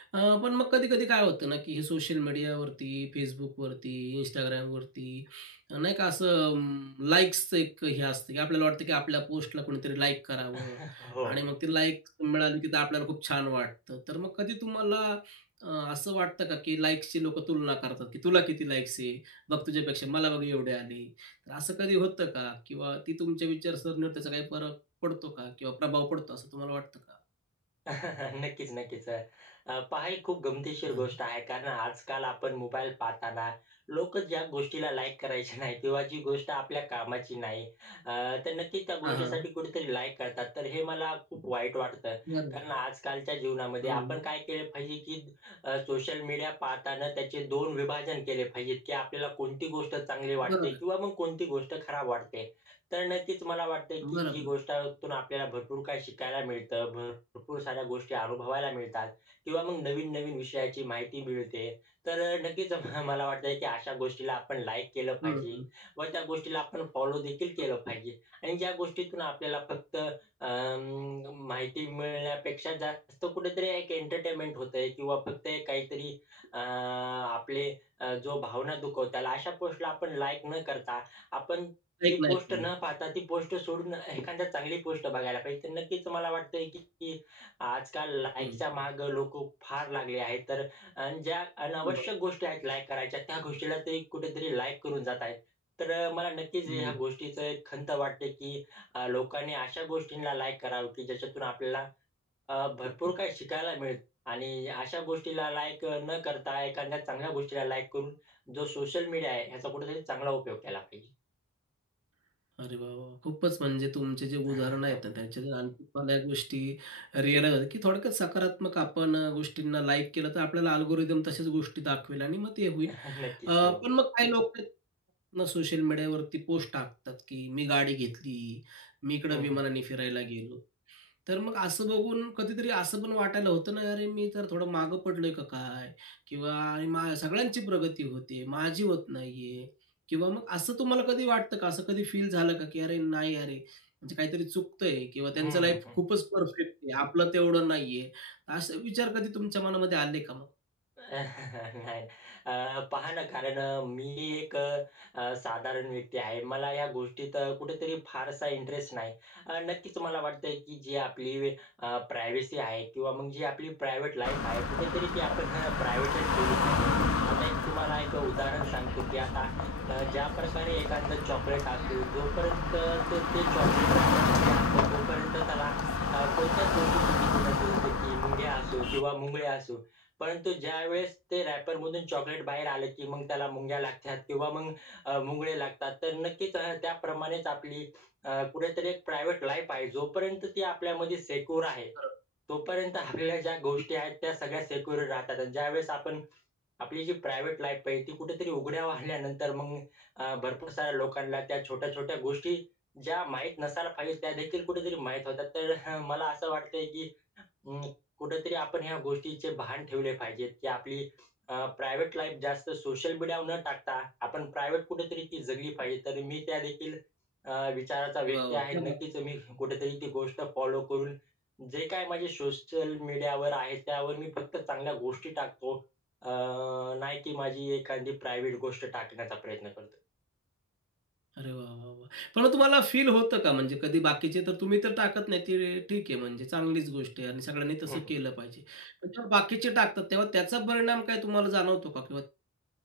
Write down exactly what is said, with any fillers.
अ, पण मग कधी-कधी काय होतं ना, की हे सोशल मीडियावरती, Facebookवरती, Instagramवरती अ, नाही का असं अं, लाइक्सचं एक हे असतं, की आपल्याला वाटतं, की आपल्या पोस्टला कोणीतरी लाईक करावं हो. आणि मग ते लाईक मिळाली, की ते आपल्याला खूप छान वाटतं. तर मग कधी तुम्हाला अ, असं वाटतं का, की लाइक्सची लोकं तुलना करतात, की तुला किती लाइक्स आहे? बघ तुझ्यापेक्षा मला बघ एवढे आले. तर असं कधी होतं का? किंवा ती तुमच्या विचारसरणीवर त्याचा काही फरक पडतो का? किंवा प्रभाव पडतो असं तुम्हाला वाटतं का? नक्कीच, नक्कीच. अ, अ, पहा ही खूप गमतीशीर हं. गोष्ट आहे. कारण आजकाल आपण मोबाईल पाहताना लोकं ज्या गोष्टीला लाईक करायचे नाही किंवा जी गोष्ट आपल्या कामाची नाही, अ, तर नक्कीच त्या हां, हां. गोष्टीसाठी कुठेतरी लाईक करतात. तर हे मला खूप वाईट वाटतं. बरोबर. कारण आजकालच्या जीवनामध्ये आपण हं. काय केलं पाहिजे, की सोशल मीडिया पाहताना त्याचे दोन विभाजन केले पाहिजेत, की आपल्याला कोणती गोष्ट चांगली वाटते बरोबर. किंवा मग कोणती गोष्ट खराब वाटते. तर नक्कीच मला वाटतं, की जी बरोबर. गोष्टातून आपल्याला भरपूर काही शिकायला मिळतं, भरपूर साऱ्या गोष्टी अनुभवायला मिळतात किंवा मग नवीन-नवीन विषयाची माहिती मिळते. तर अ, नक्कीच मला वाटतंय, की अशा गोष्टीला आपण लाईक केलं हं, पाहिजे हं. व त्या गोष्टीला आपण फॉलो देखील केलं पाहिजे. आणि ज्या गोष्टीतून आपल्याला फक्त अं, माहिती मिळण्यापेक्षा जास्त कुठेतरी एक एंटरटेनमेंट होतंय किंवा फक्त एक काहीतरी अ, आपले अ, जो भावना दुखवताल अशा पोस्टला आपण लाईक न करता आपण ती लाईक नाही पोस्ट केलं. न पाहता ती पोस्ट सोडून एखाद्या चांगली पोस्ट बघायला पाहिजे. तर नक्कीच मला वाटतंय, की की आजकाल हं. लाईकच्या मागे लोकं फार लागले आहेत. तर अन् ज्या अनावश्यक बरोबर. गोष्टी आहेत लाईक करायच्या, त्या गोष्टीला ते कुठेतरी लाईक करून जात आहेत. तर अ, मला नक्कीच ह्या हं. गोष्टीचं एक खंत वाटते, की अ, लोकांनी अशा गोष्टींना लाईक करावं, की ज्याच्यातून आपल्याला अ, भरपूर काही शिकायला मिळेल आणि अशा गोष्टीला लाईक न करता एखाद्या चांगल्या गोष्टीला लाईक करून जो सोशल मीडिया आहे, ह्याचा कुठेतरी चांगला उपयोग केला पाहिजे. अरे वाह, वाह! खूपच म्हणजे तुमचे जे उदाहरणं आहेत ना, त्याच्यात आणखी मला या गोष्टी रिअलाईज होतात, की थोडक्यात सकारात्मक आपण अ, गोष्टींना लाईक केलं, तर आपल्याला अल्गोरिदम तशाच गोष्टी दाखवेल आणि मग ते होईल. नक्कीच. अ, हो. पण मग काही लोक ना सोशल मीडियावरती पोस्ट टाकतात, की मी गाडी घेतली, मी इकडं हं, हं. विमानाने फिरायला गेलो. तर मग असं बघून कधीतरी असं पण वाटायला होतं ना, अरे मी तर थोडं मागं पडलोय का काय? किंवा आणि मा सगळ्यांची प्रगती होते, माझी होत नाहीये. किंवा मग असं तुम्हाला कधी वाटतं का? असं कधी फील झालं का, की अरे नाही अरे, म्हणजे काहीतरी चुकतंय किंवा त्यांचं हं, लाईफ हं. खूपच परफेक्ट आहे, आपलं तेवढं नाहीये. असे विचार कधी तुमच्या मनामध्ये आले का मग? नाही. अ, पहा ना, कारण अ, मी एक अ, अ, साधारण व्यक्ती आहे. मला ह्या गोष्टीत अ, कुठेतरी फारसा इंटरेस्ट नाही. अ, नक्कीच मला वाटतंय, की जी आपली अ, प्रायव्हसी आहे किंवा मग जी आपली प्रायव्हेट लाईफ आहे, कुठेतरी ती आपण प्रायव्हेटच ठेवली पाहिजे. आता एक तुम्हाला एक उदाहरण सांगतो, की आता अ, ज्या प्रकारे एखादं चॉकलेट असू, जोपर्यंत तो ते चॉकलेट आपल्यासाठी असतं, तोपर्यंत त्याला अ, कोणत्याच गोष्टीची भीती नसते. जसं की मुंग्या असो किंवा मुंगळे असो. परंतु ज्यावेळेस ते रॅपरमधून चॉकलेट बाहेर आलं, की मग त्याला मुंग्या लागतात किंवा मग अ, मुंगळे लागतात. तर नक्कीच अ, त्याप्रमाणेच आपली अ, कुठेतरी एक प्रायव्हेट लाईफ आहे. जोपर्यंत ती आपल्यामध्ये सिक्युर आहे, बरोबर. तोपर्यंत आपल्या ज्या गोष्टी आहेत त्या सगळ्या सिक्युर राहतात. आणि ज्यावेळेस आपण आपली जी प्रायव्हेट लाईफ आहे ती कुठेतरी उघड्यावर आणल्यानंतर मग अ, भरपूर साऱ्या लोकांना त्या छोट्या-छोट्या गोष्टी ज्या माहीत नसायला पाहिजे त्या देखील कुठेतरी माहीत होतात. तर मला असं वाटतंय, की अं, कुठेतरी आपण ह्या गोष्टीचे भान ठेवले पाहिजेत, की आपली अ, प्रायव्हेट लाईफ जास्त सोशल मीडियावर न टाकता आपण प्रायव्हेट कुठेतरी ती जगली पाहिजे. तर मी त्या देखील अ, विचाराचा वाह, व्यक्ती वाह! आहे. क्या बात नक्कीच मी कुठेतरी ती गोष्ट फॉलो करून जे काही माझे सोशल मीडियावर आहे त्यावर मी फक्त चांगल्या गोष्टी टाकतो. अ, नाही की माझी एखादी प्रायव्हेट गोष्ट टाकण्याचा प्रयत्न करतो. अरे वाह, वाह, वाह! पण मग तुम्हाला फील होतं का म्हणजे कधी बाकीचे तर तुम्ही तर टाकत नाही ते ठीक आहे म्हणजे चांगलीच गोष्ट आहे आणि सगळ्यांनी तसं हं, हं. केलं पाहिजे. पण जेव्हा बाकीचे टाकतात तेव्हा त्याचा परिणाम काय तुम्हाला जाणवतो का? किंवा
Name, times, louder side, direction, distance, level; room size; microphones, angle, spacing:
voice 1, 0.0-24.7 25.0-26.8 30.9-31.0 39.0-39.4 42.3-42.7 43.8-44.2 50.5-50.7 54.0-54.5 65.2-65.6 82.0-82.7 88.4-88.6 91.8-92.0 96.7-96.9 112.6-124.6 125.3-130.6 130.9-139.7 140.1-150.4 168.5-168.6 218.3-218.9 231.4-242.2, right 2 dB, 85° right, 1.9 m, -30 dB
voice 2, 10.5-11.4 27.9-33.5 33.9-57.1 57.5-59.1 59.5-61.7 62.0-68.1 68.4-70.1 70.4-73.0 73.2-75.2 75.4-77.7 78.0-81.7 82.1-95.3 95.8-101.9 102.5-104.0 104.3-108.1 108.5-111.1 114.5-114.8 122.8-123.8 129.3-129.6 145.3-145.9 151.0-166.9 167.3-191.9 192.5-196.2 196.9-202.6 202.9-207.1 207.6-207.9 208.2-214.1 214.3-217.0 217.4-221.1 221.6-225.8 226.2-229.9 237.8-238.0, equal, ahead, 2.9 m, -35 dB
sound 1, 164.2-179.0, left 4 dB, 90° left, 0.9 m, -29 dB
10.5 x 6.5 x 2.4 m
head